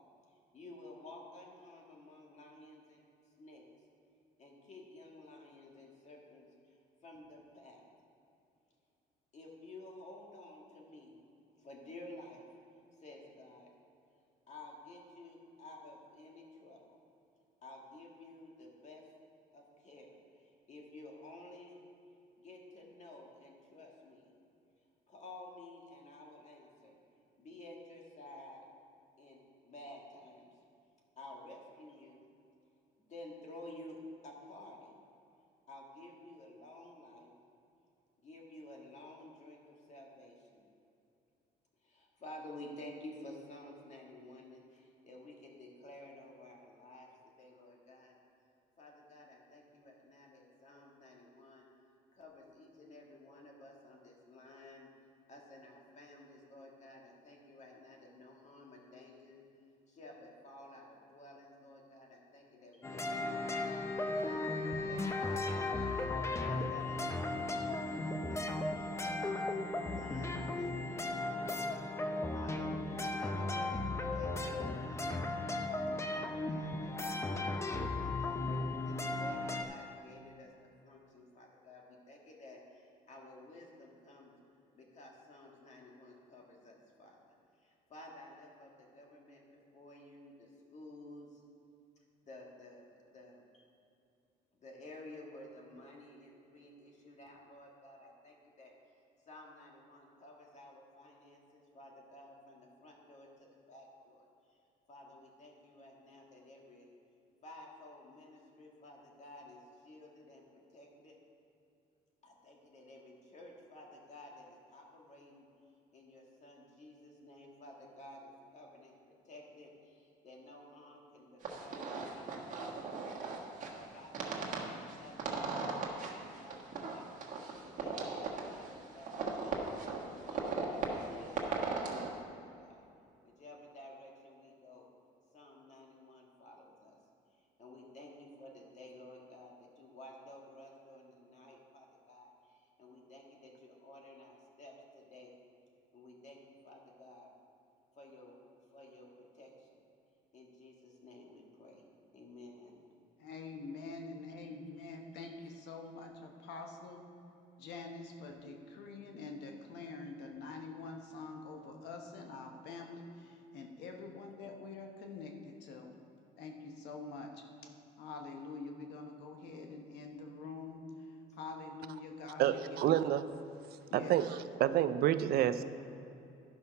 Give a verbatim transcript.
You will walk unharmed among lions and snakes, and kick young lions and serpents from the path. If you hold on to me for dear life, says God, I'll get you out of any trouble. I'll give you the best of care. If you only get to know and trust me, call me and I will answer. Be at your side in bad times. I'll rescue you, then throw you a party. I'll give you a long life, give you a long drink of salvation. Father, we thank you for Psalms ninety-one, that we can declare it over our lives today, Lord God. Father God, I thank you right now that Psalms ninety-one covers each and every one of us on this line, us and our families, Lord God. I thank you right now that no harm or danger shall befall our dwellings, Lord God. I thank you that we our wisdom comes because Psalms ninety-one covers us, Father. Father, I lift up the government before you, the schools, the the the the area where the money is being issued out, Lord God. I thank you that Psalm ninety-one covers our finances, Father God, from the front door to the back door. Father, we thank you right now that every fivefold ministry, Father God, is shielded and protected. I thank you that every church, Father God, that is operating in your Son Jesus' name, Father God, is covered and protected, that no harm can befall God. Whichever direction we go, Psalm ninety-one follows us. And we thank you for the day, Lord God, that you watched over us during the night, Father God. And we thank you that you're ordering our steps today. And we thank you, Father God, for your for your protection. In Jesus' name we pray. Amen. Amen and amen. Thank you so much, Apostle Janice, for decreeing and declaring the ninety-one song over us and our family and everyone that we are connected to. Thank you so much. Hallelujah. We're going to go ahead and end the room. Hallelujah. God, Uh, we give you. Linda, I think Yes. I think Bridget has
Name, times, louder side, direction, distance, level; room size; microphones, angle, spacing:
voice 1, 0.5-3.0 3.4-3.6 4.4-7.8 9.3-11.2 11.6-12.4 13.0-13.7 14.5-17.0 17.6-19.0 19.5-21.8 22.4-24.3 25.1-27.0 27.4-28.6 29.2-30.5 31.2-32.2 33.0-34.9 35.7-37.3 38.2-40.7 41.8-47.1 47.4-48.1 48.8-51.7 52.1-54.9 55.3-59.4 59.9-65.9 66.4-69.4 69.8-75.5 76.1-78.5 78.9-84.3 84.7-91.4 92.2-93.6 94.6-98.7 99.3-104.6 104.9-106.9 107.4-111.2 112.2-115.5 115.9-124.5 124.8-127.1 127.6-132.8 133.2-134.9 135.3-137.0 137.4-145.4 145.9-147.3 148.0-148.4 148.7-149.8 150.3-151.8 152.1-152.8 155.2-155.3, left 1 dB, 45° left, 1.8 m, -53 dB
sound 1, 62.8-79.6, left 2 dB, 15° left, 0.7 m, -36 dB
sound 2, 121.4-132.1, right 4 dB, 50° right, 1.5 m, -39 dB
voice 2, 153.2-157.1 157.6-166.0 166.4-167.4 168.0-173.0 173.9-174.2, left 3 dB, 85° left, 1.0 m, -46 dB
voice 3, 172.4-173.2 173.9-175.6, right 12 dB, 65° right, 0.4 m, -29 dB
12.0 x 5.7 x 5.4 m
cardioid pair, 110°, 17 cm